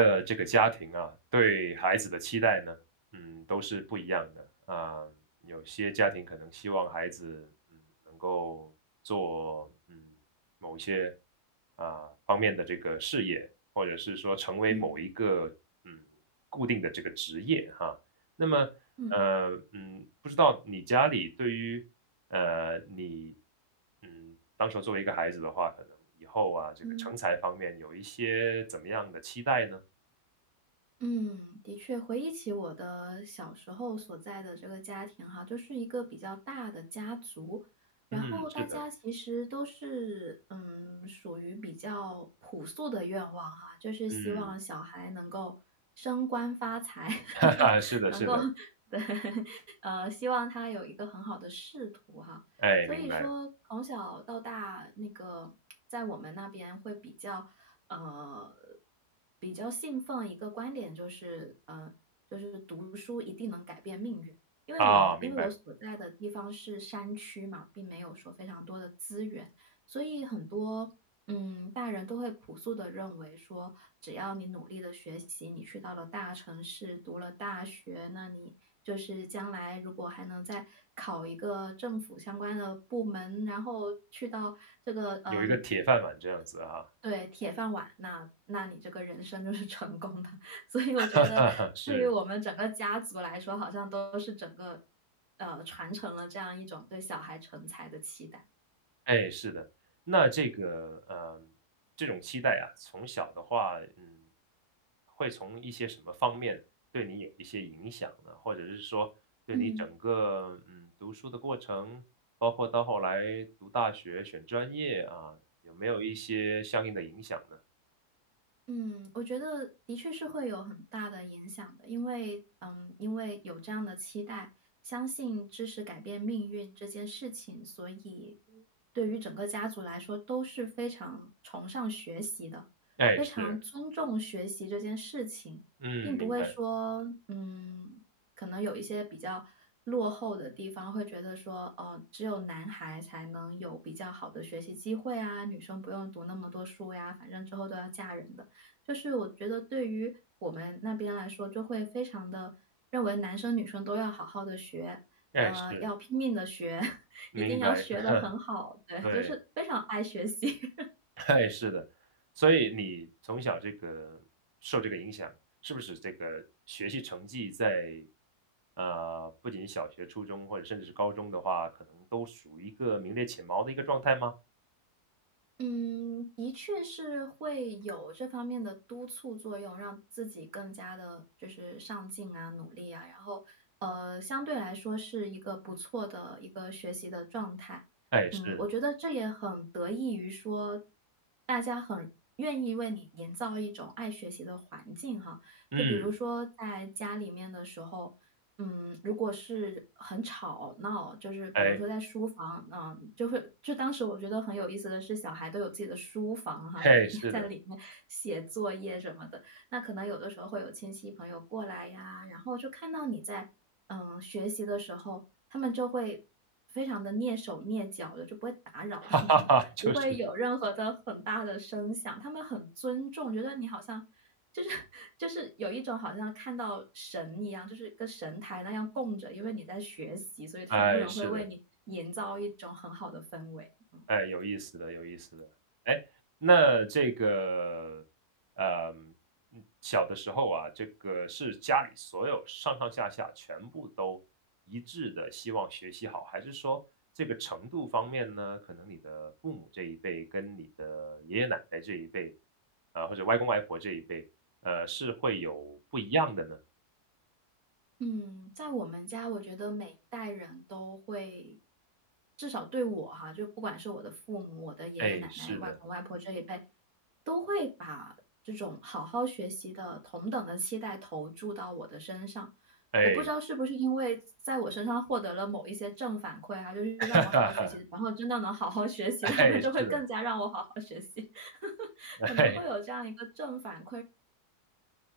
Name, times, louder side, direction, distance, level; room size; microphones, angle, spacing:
voice 1, 0.0-2.7 3.1-5.1 5.4-7.5 8.1-8.7 9.0-10.0 10.6-11.1 11.8-13.5 13.8-15.5 15.8-16.0 16.5-18.0 18.4-18.7 19.1-21.8 22.3-23.3 24.0-24.3 24.6-25.7 26.2-29.8 38.1-38.8 44.1-44.5 47.3-48.4 52.6-53.3 64.8-65.5 85.3-86.8 91.0-92.1 99.1-99.6 100.1-101.4 102.0-104.1 105.2-106.6 106.9-109.1 109.5-109.7 110.0-112.0 112.4-115.4 115.6-117.4 133.0-133.5 135.8-136.5 155.3-155.9 157.3-158.3 159.0-159.3 161.2-161.8 162.4-164.2 164.6-165.3 165.6-166.4 166.7-168.1 168.8-171.7 171.9-174.3 188.1-188.6 195.7-196.1 201.5-201.8 206.8-207.5 219.0-220.0 230.7-231.4 234.1-235.5 235.9-236.0 236.4-238.0 238.6-239.1 239.5-244.2 244.7-246.8 247.2-252.3 252.9-254.2 254.6-256.6 265.0-265.8 272.9-273.3 277.0-277.8 279.2-280.0 282.2-282.6, right 4 dB, 20° right, 0.6 m, -30 dB
voice 2, 26.8-27.1 31.0-37.6 38.1-45.5 46.0-52.4 52.9-55.5 55.9-58.5 59.4-61.9 62.3-64.3 64.7-65.5 65.8-70.9 71.3-78.5 78.9-85.6 87.0-91.6 91.9-94.8 95.4-98.4 109.5-109.9 118.7-124.5 124.8-128.6 128.9-132.6 133.2-135.6 136.0-138.0 138.4-150.1 150.4-152.5 152.9-155.0 155.4-160.9 175.6-183.6 183.8-187.8 188.3-190.8 191.5-192.1 192.4-198.1 198.6-207.0 207.3-213.5 213.9-215.2 215.5-216.2 216.7-219.5 219.8-224.0 224.5-231.6 231.9-233.7 233.9-234.0 258.0-261.6 262.4-266.6 267.3-268.1 268.4-272.5 273.0-274.2 274.5-284.0, right 2 dB, 60° right, 2.5 m, -37 dB
6.1 x 5.0 x 4.7 m
omnidirectional pair, 1.7 m